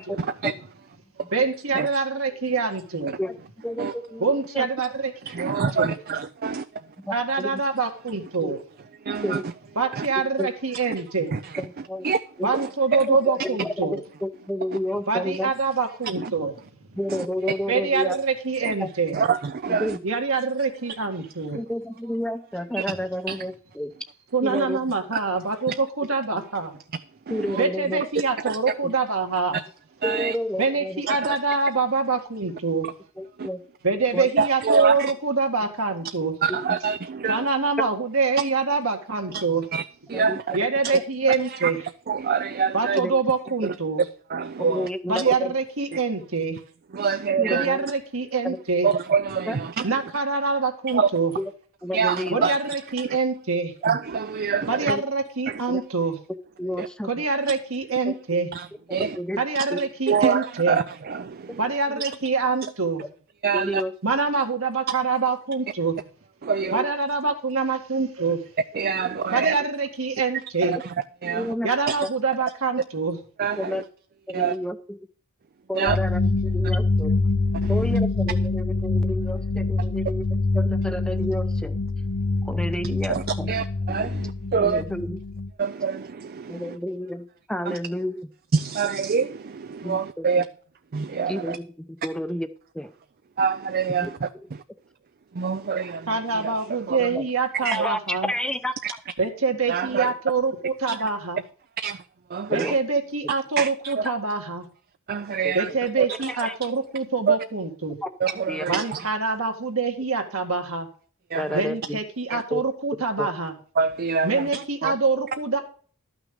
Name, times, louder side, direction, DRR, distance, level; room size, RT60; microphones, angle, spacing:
voice 1, 1.3-3.1 4.2-6.0 7.1-8.6 9.8-11.4 12.4-14.0 15.1-17.0 17.7-19.2 20.0-21.6 24.3-26.7 27.6-29.6 30.6-32.9 33.8-36.4 37.3-39.6 40.5-41.8 42.7-44.0 45.1-46.6 47.5-48.9 49.8-51.3 52.3-53.7 54.7-56.2 57.0-58.5 59.4-60.8 61.6-63.0 64.0-65.9 66.7-68.4 69.3-70.8 71.6-73.2 96.1-98.3 99.2-101.4 102.5-104.7 105.5-108.0 108.7-110.9 111.5-113.5 114.2-115.6, right 4 dB, 70° right, 4 dB, 2.1 m, -25 dB
voice 2, 3.6-4.3 4.5-4.7 5.7-5.8 7.1-7.5 8.4-8.5 9.2-9.4 10.4-10.5 11.9-12.1 12.4-12.5 13.1-15.5 17.0-18.2 18.8-18.9 19.7-20.0 21.5-23.9 24.4-24.8 27.3-28.0 30.0-31.0 33.2-33.6 34.1-34.3 36.5-36.6 40.1-40.4 40.9-41.0 43.0-43.1 44.6-45.5 47.4-47.8 48.4-48.6 49.5-49.6 51.4-51.5 51.8-52.5 54.9-55.0 55.7-55.8 56.6-57.1 58.1-58.2 59.1-59.4 59.7-59.8 63.5-63.9 66.6-66.8 71.3-71.7 73.6-73.8 74.3-75.0 75.7-77.1 77.7-80.3 80.5-81.7 82.4-83.5 84.5-85.2 86.5-88.2 89.8-90.3 91.3-92.5 92.7-92.9 94.0-94.1 97.1-97.2 97.7-98.7 100.0-100.1 102.5-102.7 105.4-105.5 106.3-106.6 108.0-108.1 108.5-108.7 111.3-112.0 112.5-112.6 113.2-113.3, left 1 dB, 5° left, 9 dB, 0.7 m, -30 dB
voice 3, 5.3-6.6 9.1-9.5 9.9-10.1 10.9-11.0 11.3-11.6 12.0-12.2 12.5-13.1 16.2-16.3 17.1-17.3 18.6-18.7 19.1-20.0 22.8-22.9 23.3-23.4 24.5-24.6 25.7-25.8 27.3-27.6 28.5-28.6 30.0-30.4 31.1-31.2 33.4-33.5 34.4-35.1 36.4-37.5 39.3-39.4 39.7-39.8 40.1-40.6 40.8-40.9 41.5-41.7 42.1-43.0 43.6-43.7 44.3-44.9 45.2-45.3 45.9-46.0 46.9-47.7 48.8-50.0 50.9-51.1 51.9-52.7 53.0-53.2 53.8-54.9 55.5-55.6 56.8-56.9 58.5-59.2 60.1-61.6 62.0-62.1 63.4-63.8 66.4-66.8 68.7-69.6 70.6-70.9 71.2-71.5 71.9-72.1 73.4-73.8 74.3-74.6 75.7-76.0 77.6-78.0 83.1-84.8 85.6-86.8 87.7-87.8 88.5-90.4 90.9-91.6 93.4-94.6 95.3-96.5 96.9-97.2 97.5-97.9 98.8-98.9 99.7-100.1 100.9-101.0 101.8-102.0 102.3-102.8 103.6-104.1 105.1-105.7 106.0-106.3 107.3-107.4 108.2-109.1 111.3-111.6 112.3-112.4 113.8-114.9, right 6 dB, 45° right, 11 dB, 0.5 m, -26 dB
sound 1, 75.9-85.5, left 3 dB, 80° left, 1.1 m, -25 dB
12.5 x 6.0 x 5.3 m, 0.43 s
head